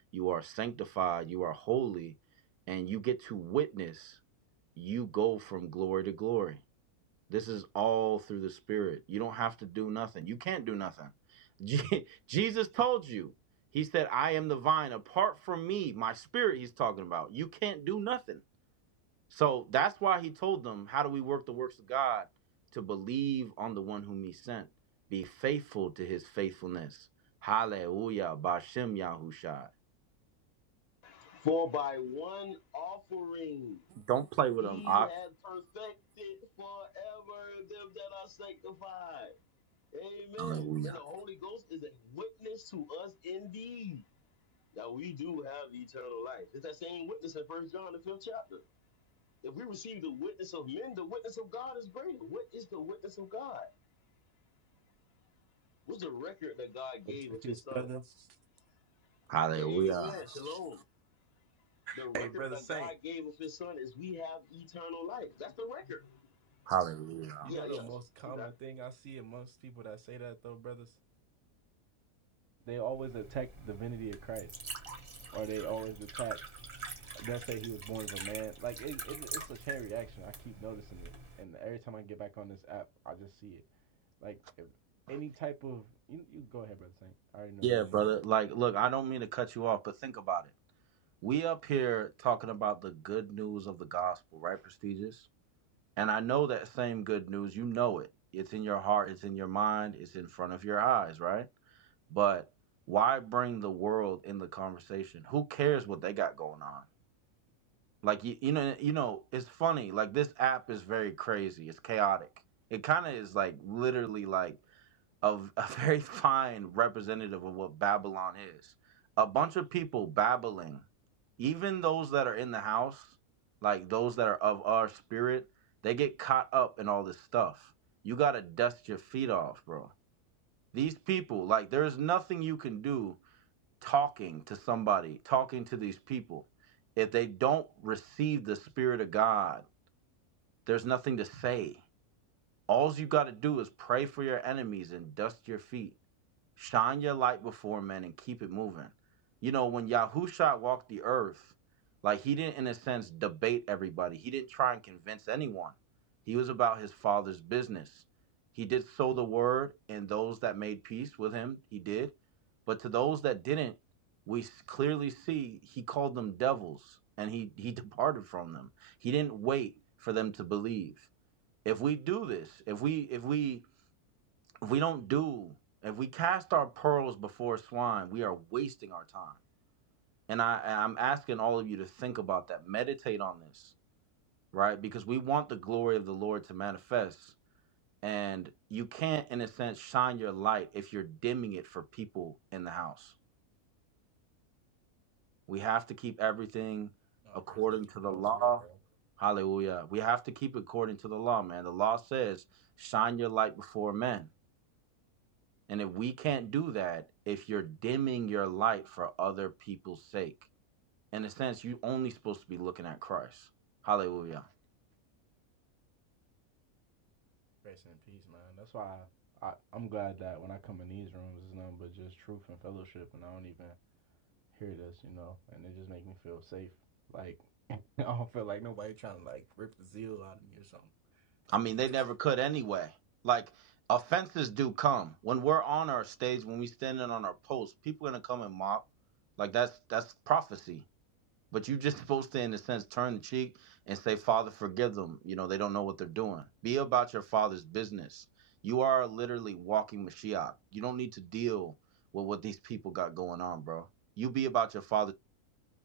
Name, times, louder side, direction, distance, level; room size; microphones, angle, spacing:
voice 1, 0.1-2.1 2.7-4.2 4.8-6.6 7.3-11.1 11.6-13.3 13.7-18.4 19.3-22.2 22.7-24.7 25.1-27.1 27.4-29.7 34.1-35.1 40.4-41.0 59.3-60.6 66.7-67.5 87.6-90.4 91.2-95.2 96.0-98.1 98.3-101.5 102.1-102.4 102.9-106.8 108.0-112.3 112.7-114.6 115.2-118.6 119.2-120.8 121.4-123.1 123.6-125.4 125.8-127.7 128.0-129.9 130.7-133.2 133.8-136.4 137.0-139.6 140.7-141.7 142.7-145.9 146.6-148.9 149.4-151.4 152.0-155.7 156.3-157.9 158.6-162.1 162.7-163.7 164.3-169.7 170.0-170.9 171.7-173.7 174.6-175.5 175.8-179.3 180.3-183.5 184.5-187.3 188.0-193.1 195.5-196.9 197.3-198.6 199.2-202.4 202.8-204.3 205.7-210.3 211.1-213.4 213.8-214.5 231.5-232.9 233.2-233.5 233.9-238.8 239.4-240.8 241.5-243.5 243.9-248.2 248.6-251.7 252.1-253.9 254.2-255.1, right 10 dB, 90° right, 1.1 m, -32 dB
voice 2, 31.0-33.9 34.6-39.3 39.9-44.1 44.7-48.6 49.4-53.7 55.9-57.9 59.5-60.8 62.0-66.2 67.5-67.9 68.2-68.5, left 5 dB, 85° left, 0.3 m, -41 dB
voice 3, 57.1-58.3 61.9-62.9 67.4-70.9 72.7-74.5 75.3-76.4 77.1-81.1 81.4-83.6 84.2-84.7 85.1-88.0 197.2-197.6 198.0-198.8 217.6-219.1 219.4-223.8 224.5-226.7 227.1-227.4 227.7-230.9, right 8 dB, 65° right, 0.8 m, -42 dB
Liquid, 72.9-81.4, right 3 dB, 40° right, 0.4 m, -45 dB
2.5 x 2.4 x 2.7 m
omnidirectional pair, 1.6 m